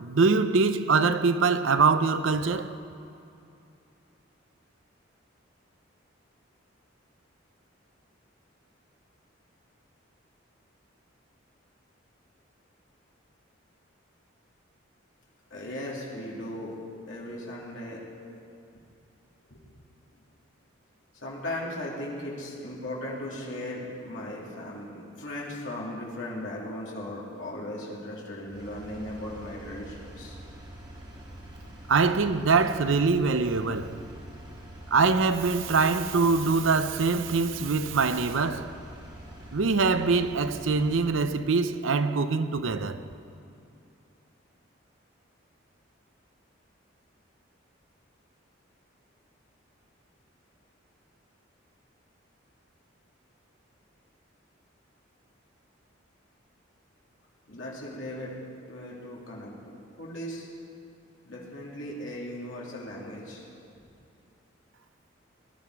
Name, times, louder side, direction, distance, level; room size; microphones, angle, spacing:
voice 1, 0.0-2.7 31.9-34.0 34.9-38.7 39.5-43.0, right 4 dB, 75° right, 0.6 m, -24 dB
voice 2, 15.5-16.7 17.1-18.0 19.5-19.6 21.2-30.4 57.5-58.3 58.7-60.5 61.2-63.4, left 1 dB, 70° left, 2.7 m, -37 dB
Engine, 28.5-41.1, right 1 dB, 25° right, 2.1 m, -45 dB
19.0 x 11.0 x 4.7 m
head